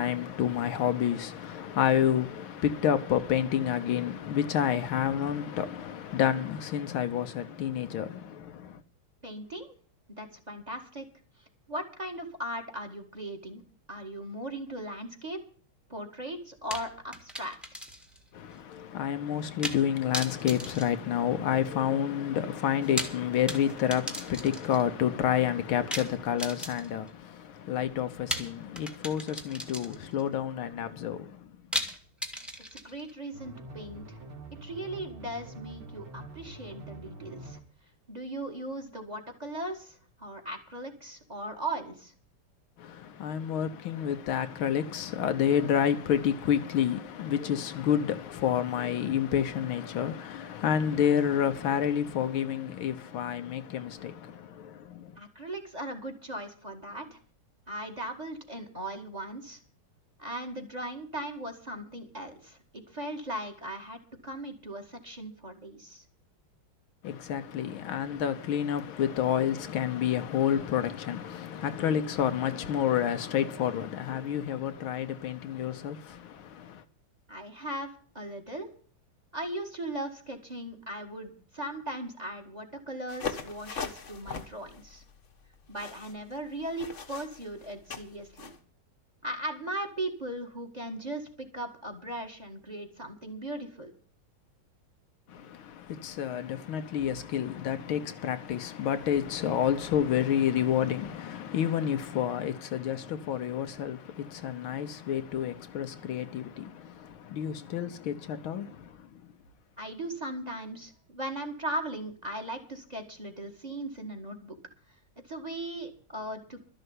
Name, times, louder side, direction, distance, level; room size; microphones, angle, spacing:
voice 1, 0.0-8.8 18.3-31.5 42.8-55.1 67.0-76.8 95.3-109.3, left 9 dB, 80° left, 1.7 m, -29 dB
voice 2, 9.2-9.7 10.2-11.1 11.7-13.6 13.9-15.4 15.9-17.6 32.7-34.2 34.5-37.6 38.1-42.1 55.2-57.2 57.7-59.6 60.2-66.0 77.3-78.7 79.3-85.0 85.7-88.5 89.2-93.9 109.8-114.6 115.3-116.6, right 1 dB, 20° right, 2.1 m, -38 dB
sound 1, 16.7-18.2 18.5-18.6 19.6-19.9 20.1-21.7 22.7-24.9 25.9-27.1 28.3-30.2 31.7-33.1, left 1 dB, ahead, 1.4 m, -37 dB
sound 2, 33.3-37.6, right 2 dB, 80° right, 3.2 m, -45 dB
sound 3, 83.1-88.6, left 5 dB, 40° left, 1.4 m, -40 dB
13.0 x 6.7 x 9.6 m
omnidirectional pair, 2.3 m